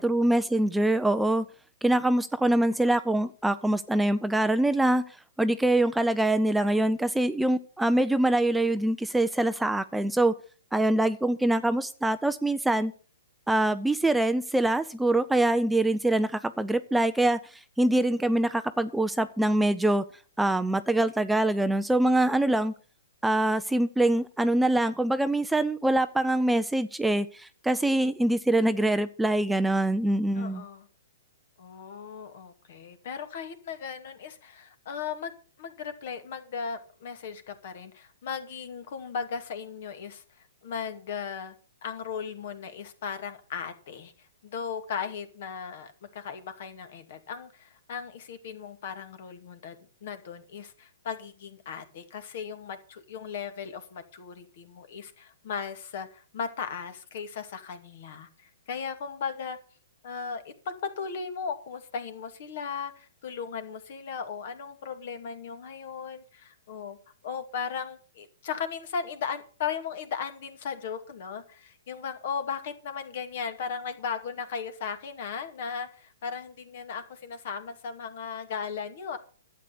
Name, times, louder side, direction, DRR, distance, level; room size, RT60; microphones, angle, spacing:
voice 1, 0.0-1.5 1.8-5.0 5.4-10.3 10.7-12.9 13.5-20.0 20.4-22.7 23.2-30.6, right 1 dB, 5° right, 11 dB, 0.6 m, -24 dB
voice 2, 30.3-30.9 31.6-40.2 40.6-41.5 41.8-59.6 60.0-67.0 67.2-79.2, left 6 dB, 55° left, 9 dB, 2.2 m, -37 dB
12.0 x 8.5 x 7.0 m, 0.41 s
hypercardioid pair, 125°, 0 cm